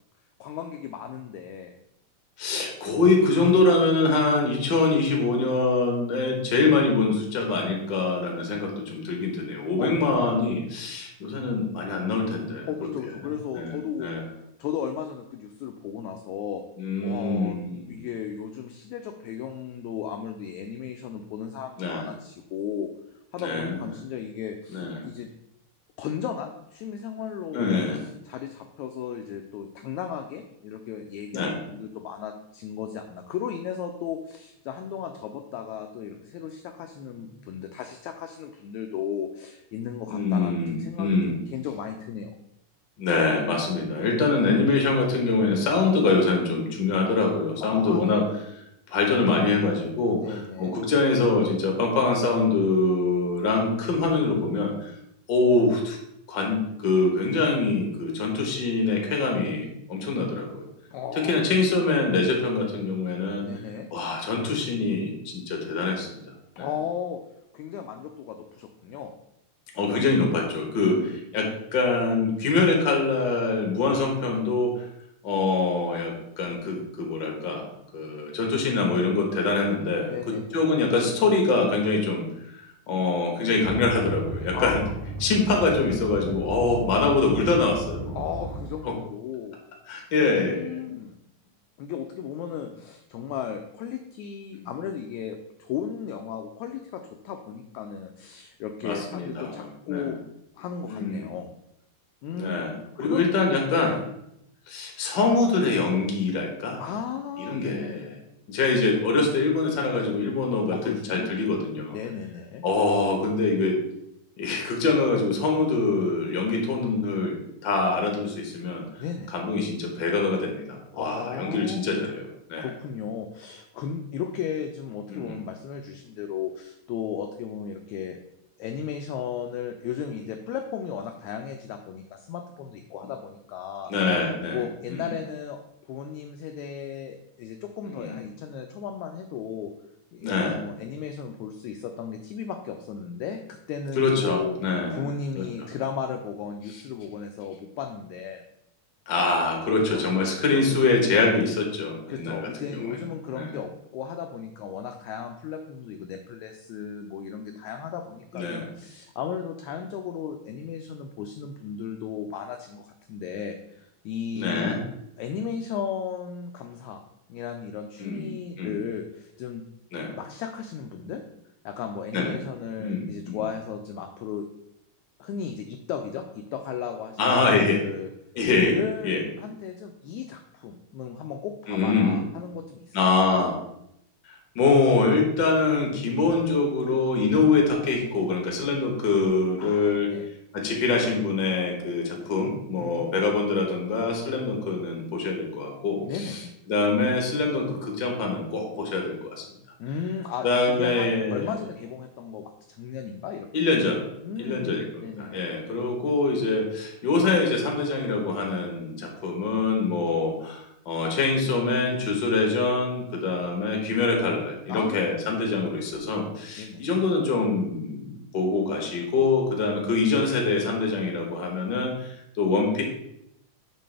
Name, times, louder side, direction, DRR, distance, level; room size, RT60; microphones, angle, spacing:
voice 1, 0.4-1.7 9.8-9.9 12.7-16.6 17.0-17.6 17.9-22.9 23.3-25.3 26.0-42.3 47.6-48.4 50.2-50.8 60.9-61.5 63.4-63.9 66.6-67.2 67.5-69.1 70.8-71.2 80.1-80.6 84.5-84.9 88.1-89.6 90.1-91.1 91.8-100.2 100.6-101.5 102.2-102.7 103.0-103.3 103.7-104.0 106.8-108.2 110.7-111.3 111.9-112.6 119.0-119.3 120.9-122.1 122.6-128.2 128.6-133.9 134.5-139.7 140.1-144.6 144.9-148.4 149.9-150.0 152.1-164.8 165.2-167.0 167.3-169.6 170.2-171.2 171.6-174.5 175.2-177.2 177.5-178.1 178.7-183.0 183.3-183.5 189.6-190.3 192.8-193.5 196.0-196.5 199.8-203.5 204.2-205.5 214.7-215.1 216.6-216.9, left 8 dB, 85° left, 5 dB, 1.7 m, -35 dB
voice 2, 2.4-12.9 13.6-14.2 16.8-17.9 21.8-22.1 23.4-23.8 24.7-25.0 27.5-28.0 31.3-31.6 40.1-41.4 43.0-48.2 48.5-48.6 48.9-54.9 55.3-56.0 56.3-60.7 61.2-63.5 63.9-66.2 66.6-66.7 69.7-71.0 71.3-74.9 75.2-77.7 77.9-80.1 80.5-84.8 85.2-88.1 88.8-88.9 89.9-90.8 94.5-94.7 98.8-100.1 100.9-101.3 102.4-104.0 104.7-106.8 107.4-108.2 108.5-112.0 112.6-113.8 114.4-117.4 117.6-118.9 119.3-122.2 122.5-122.7 125.1-125.4 133.9-134.6 134.9-135.1 137.9-138.1 140.2-140.6 144.0-145.1 145.4-145.5 149.1-153.0 153.3-153.5 158.3-158.7 164.3-164.8 168.0-168.3 168.6-168.7 169.9-170.1 172.1-172.4 172.8-173.4 177.2-177.8 178.3-179.2 181.7-182.2 182.9-183.5 184.5-190.1 190.5-196.4 196.7-199.4 200.4-201.5 203.5-204.1 204.4-204.8 205.2-222.8, left 4 dB, 55° left, 1 dB, 1.3 m, -24 dB
sound 1, 83.6-88.7, right 1 dB, 40° right, 2.0 m, -35 dB
6.6 x 6.3 x 3.3 m, 0.80 s
omnidirectional pair, 3.8 m